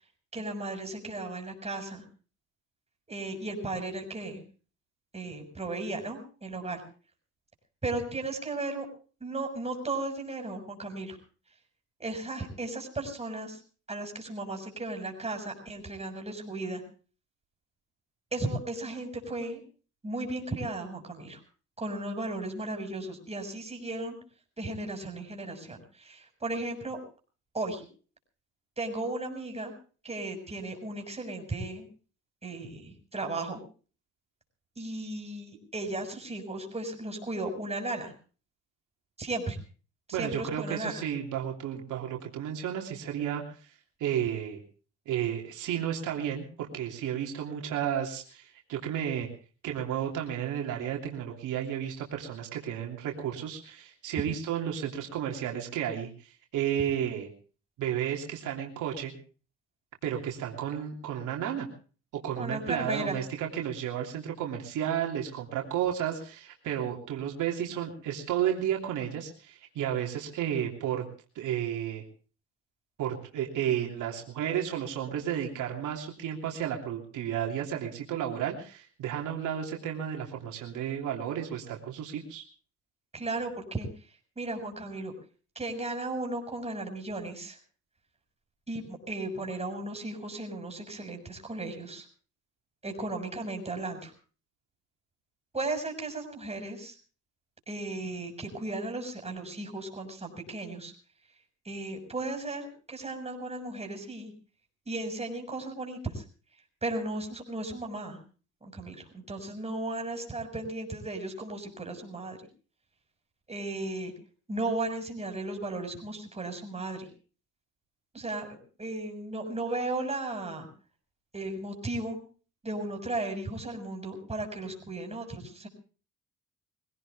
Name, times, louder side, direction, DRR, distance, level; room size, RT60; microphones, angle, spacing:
voice 1, 0.3-2.0 3.1-4.4 5.1-6.8 7.8-8.9 9.2-11.2 12.0-13.6 13.9-16.8 18.3-19.6 20.0-21.4 21.8-24.2 24.6-27.0 27.5-27.8 28.8-29.7 30.0-31.9 32.4-33.6 34.8-38.1 39.2-39.6 40.1-41.0 62.4-63.2 83.1-83.9 84.3-85.1 85.5-87.6 88.7-92.1 92.8-94.1 95.5-97.0 97.7-100.9 101.6-104.3 104.8-106.2 106.8-108.2 108.6-112.4 113.5-114.1 114.5-117.1 118.1-120.7 121.3-122.2 122.6-125.7, right 2 dB, 20° right, 4 dB, 6.7 m, -35 dB
voice 2, 40.1-43.7 44.0-44.6 45.1-49.3 49.6-57.3 57.8-59.1 60.0-61.7 62.1-71.0 71.3-72.0 73.0-82.4, right 10 dB, 85° right, 1 dB, 3.1 m, -32 dB
23.0 x 17.0 x 3.5 m, 0.39 s
cardioid pair, 90°, 30 cm